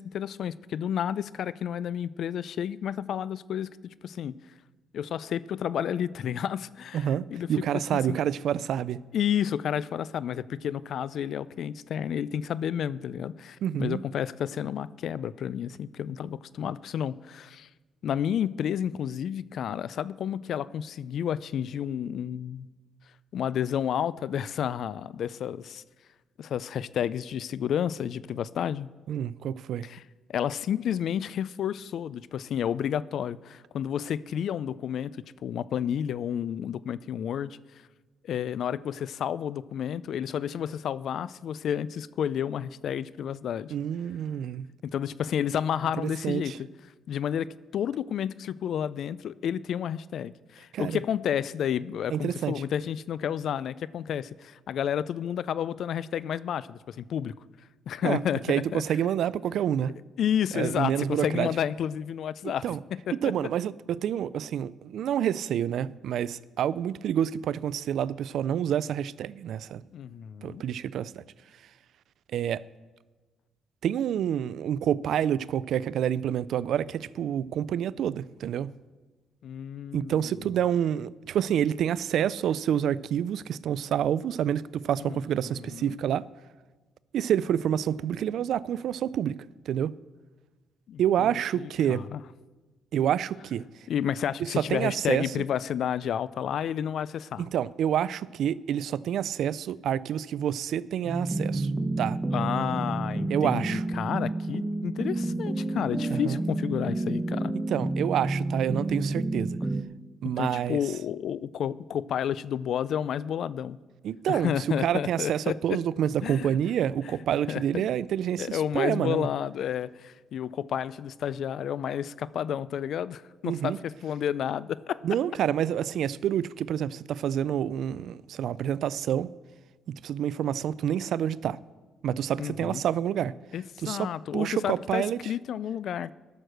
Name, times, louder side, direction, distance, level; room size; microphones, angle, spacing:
voice 1, 0.0-4.4 4.9-7.5 7.9-8.2 9.1-17.7 18.0-22.7 23.3-25.8 26.4-28.9 29.8-30.0 30.3-35.1 35.4-37.6 38.2-43.7 44.8-46.5 47.1-57.3 57.9-59.0 60.2-62.6 62.9-63.3 69.9-70.6 79.4-80.6 85.0-86.0 90.9-92.2 93.9-97.5 102.3-107.5 110.2-113.8 114.3-115.8 116.2-116.6 117.0-117.1 117.5-117.8 118.4-125.0 132.4-132.8 133.5-136.1, left 9 dB, 65° left, 0.3 m, -31 dB
voice 2, 6.9-9.0 13.6-14.0 29.1-29.9 43.7-44.7 46.0-46.6 50.7-51.0 52.1-52.6 58.0-58.2 58.5-59.9 60.5-61.5 62.6-62.8 63.2-69.8 70.4-71.1 72.3-72.6 73.8-78.7 79.9-86.2 87.1-89.4 89.7-89.9 91.0-92.0 92.9-93.6 94.4-95.2 97.4-101.7 102.0-102.2 103.3-103.8 106.1-106.4 107.7-109.6 110.2-110.8 114.0-119.3 123.4-123.8 125.0-129.3 129.9-131.6 132.0-133.3 133.8-134.1 134.3-135.2, right 9 dB, 70° right, 0.3 m, -28 dB
sound 1, 101.0-109.8, right 2 dB, 15° right, 0.7 m, -30 dB
13.5 x 6.5 x 6.4 m
cardioid pair, 85°, 0 cm